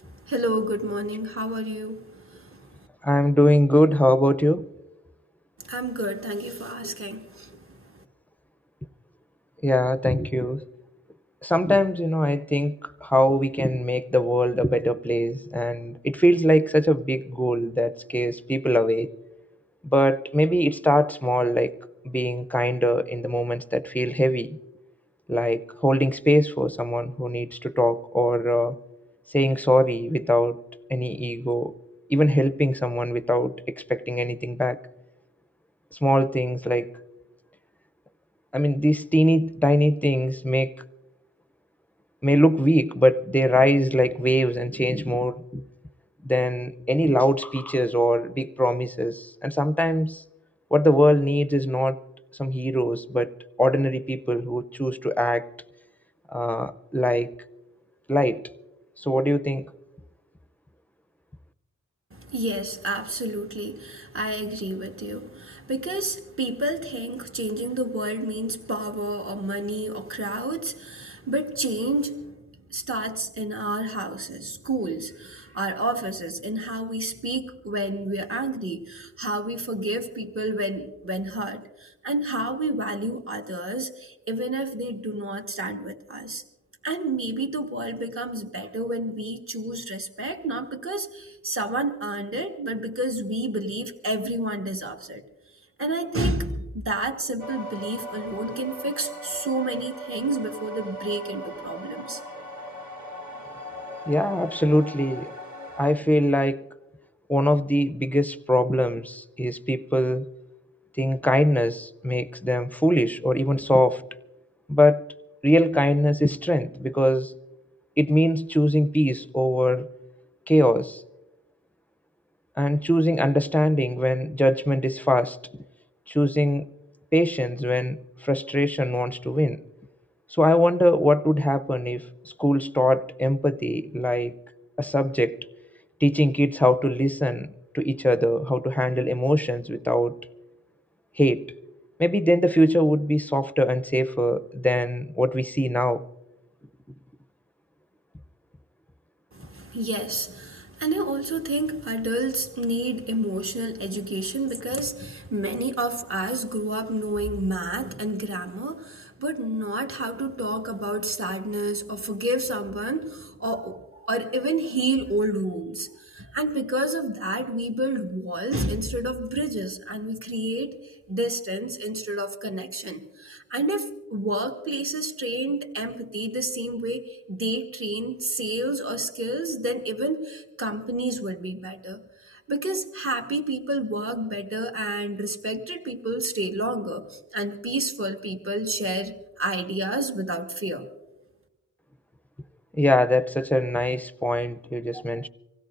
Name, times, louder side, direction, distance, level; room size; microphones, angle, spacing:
voice 1, 0.0-2.7 5.6-7.6 62.1-72.1 72.7-86.4 86.8-95.2 95.8-102.2 149.3-190.9, right 1 dB, 40° right, 1.5 m, -29 dB
voice 2, 3.0-4.7 6.8-6.9 9.6-10.6 11.4-19.1 19.8-21.7 22.0-24.5 25.3-28.8 29.3-30.6 30.9-31.7 32.1-34.8 35.9-36.9 38.5-40.7 42.2-45.6 46.2-50.2 50.7-52.0 52.4-53.3 53.6-55.5 56.3-57.3 58.1-58.4 59.0-59.7 104.1-105.3 105.8-106.6 107.3-110.3 111.0-114.0 114.7-115.1 115.4-117.3 118.0-119.9 120.5-121.0 122.6-125.4 126.1-126.7 127.1-129.6 130.3-134.4 134.8-135.4 136.0-140.1 141.2-141.4 142.0-146.0 192.8-195.3, equal, 5° left, 0.6 m, -22 dB
sound 1, 97.4-105.9, right 1 dB, 60° right, 1.5 m, -38 dB
25.0 x 16.5 x 2.6 m
wide cardioid pair, 55°, 32 cm